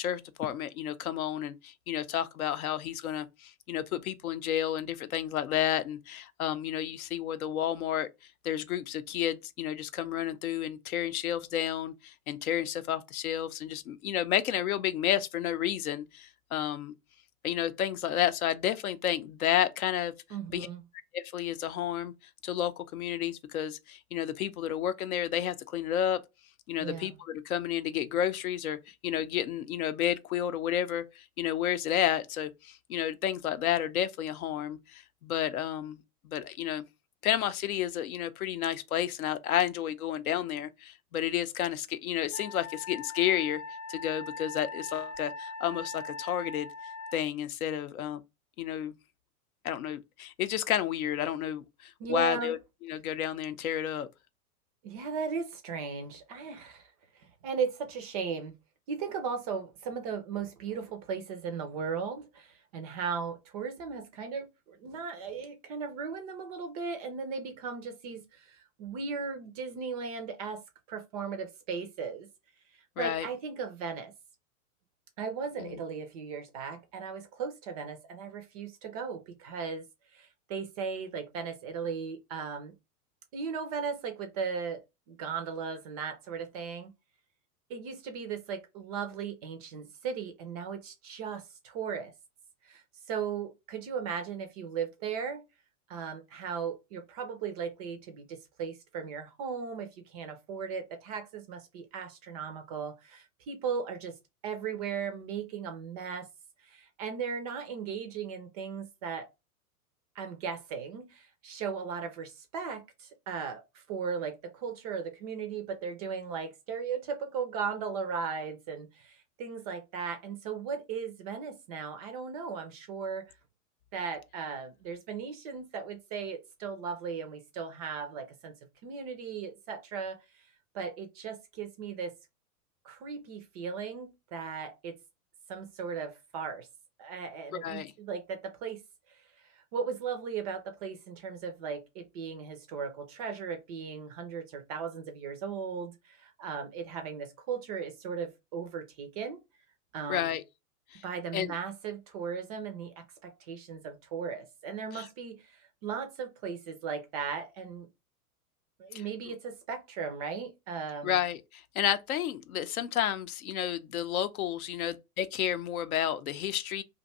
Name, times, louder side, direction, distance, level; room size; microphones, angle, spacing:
voice 1, 0.0-8.1 8.4-16.9 17.4-20.1 20.5-20.7 21.1-22.1 22.4-26.2 26.7-36.9 37.2-46.7 47.1-48.2 48.6-48.9 49.6-52.6 52.9-54.1 73.0-73.3 75.6-75.8 137.6-137.9 150.1-150.4 150.9-151.0 151.3-151.5 154.9-155.1 158.9-159.0 161.0-166.8, left 11 dB, 70° left, 0.6 m, -31 dB
voice 2, 20.3-20.8 26.8-27.2 52.0-52.6 54.8-58.6 58.9-70.6 70.9-72.3 72.7-74.1 75.2-79.8 80.1-82.8 83.3-86.9 87.7-92.1 92.6-95.4 95.9-104.2 104.4-106.3 106.6-109.3 110.2-123.3 123.9-128.5 128.8-130.5 130.7-132.1 132.8-135.0 135.5-136.7 137.0-138.8 139.1-149.4 149.9-150.4 151.0-157.9 158.8-161.2, right 6 dB, 30° right, 0.4 m, -37 dB
Wind instrument woodwind instrument, 42.3-47.2, left 3 dB, 25° left, 0.7 m, -41 dB
2.6 x 2.2 x 4.0 m
hypercardioid pair, 115°, 45 cm